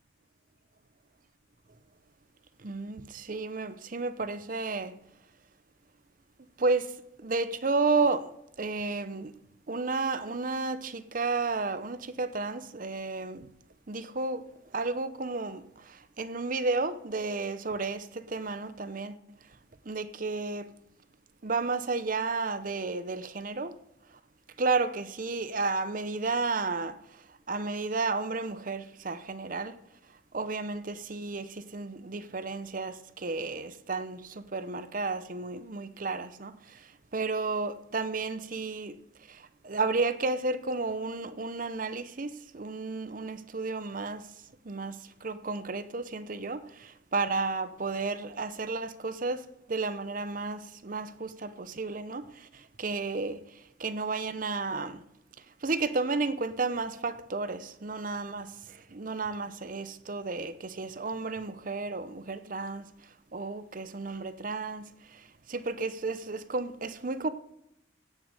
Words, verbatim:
Mm, sí, me, sí me parece, pues de hecho, eh, una, una chica, una chica trans eh, dijo algo como en un video de, sobre este tema, ¿no? También, de que va más allá de, del género. Claro que sí, a medida, a medida hombre-mujer, o sea, general, obviamente sí existen diferencias que están súper marcadas y muy, muy claras, ¿no? Pero también sí habría que hacer como un, un análisis, un, un estudio más, más creo, concreto, siento yo, para poder hacer las cosas de la manera más, más justa posible, ¿no? Que, que no vayan a, pues sí, que tomen en cuenta más factores, no nada más, no nada más esto de que si es hombre, mujer o mujer trans o que es un hombre trans. Sí, porque es, es, es, com- es muy complicado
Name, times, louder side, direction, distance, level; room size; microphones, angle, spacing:
voice 1, 2.6-4.9 6.6-6.9 7.2-8.3 8.6-9.3 9.7-13.5 13.9-14.4 14.7-15.6 15.9-19.2 19.9-20.7 21.4-23.8 24.6-27.0 27.5-29.8 30.3-36.6 37.1-39.0 39.3-39.4 39.6-44.3 44.7-52.5 52.8-53.4 53.8-55.0 55.6-62.9 63.3-64.9 65.5-67.3, right 3 dB, 45° right, 0.7 m, -32 dB
16.0 x 6.2 x 6.7 m
head